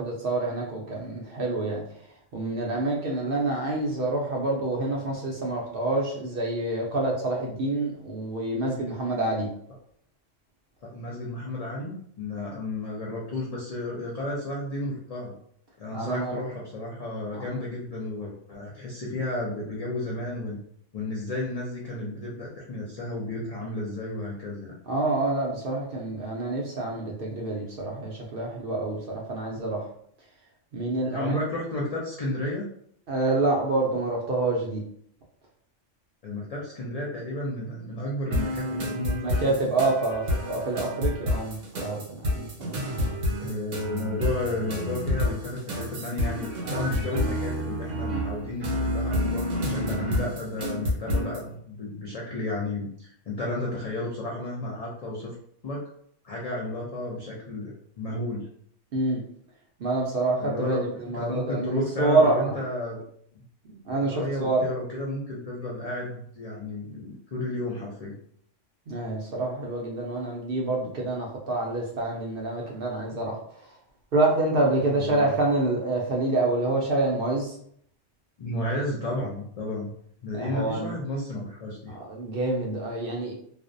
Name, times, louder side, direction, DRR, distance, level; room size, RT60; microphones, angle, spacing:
voice 1, 0.0-1.8 2.3-9.5 15.9-16.4 24.9-29.8 30.7-31.4 33.1-34.8 39.2-42.8 58.9-59.2 59.8-62.6 63.6-64.6 68.9-73.3 74.1-77.6 80.3-80.9 81.9-83.3, right 2 dB, 60° right, -1 dB, 0.6 m, -27 dB
voice 2, 10.8-15.3 15.8-20.6 20.9-24.8 31.1-32.7 36.2-39.5 43.2-55.3 55.6-55.8 56.2-58.5 60.4-63.0 63.9-68.1 74.8-75.3 78.4-79.9 80.2-82.0, left 1 dB, 65° left, -5 dB, 0.3 m, -32 dB
sound 1, 38.3-51.4, left 1 dB, 75° right, 1.0 m, -29 dB
2.4 x 2.0 x 2.5 m, 0.66 s
omnidirectional pair, 1.3 m